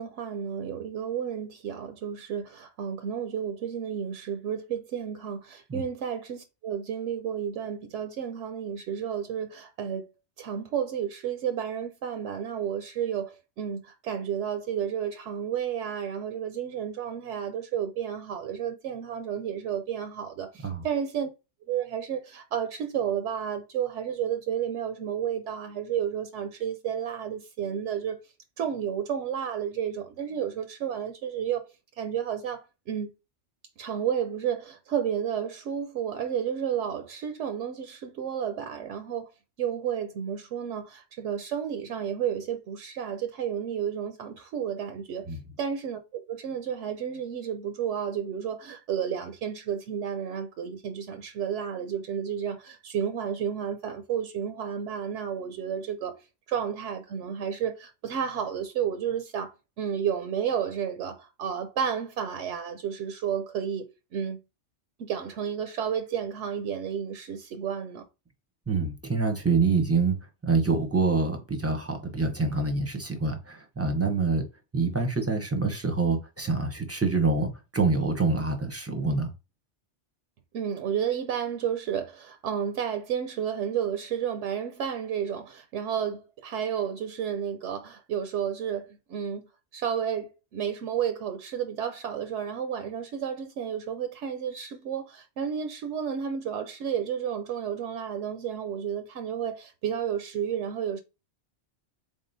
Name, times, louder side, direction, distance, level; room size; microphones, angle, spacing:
voice 1, 0.0-10.1 10.4-21.3 21.7-28.2 28.6-31.7 32.0-33.1 33.8-39.3 39.6-45.3 45.6-56.2 56.5-64.4 65.0-68.0 80.5-89.4 89.7-101.0, right 8 dB, 80° right, 0.9 m, -31 dB
voice 2, 68.7-70.1 70.4-74.4 74.7-79.3, right 4 dB, 15° right, 0.6 m, -26 dB
3.8 x 3.5 x 2.6 m
omnidirectional pair, 1.2 m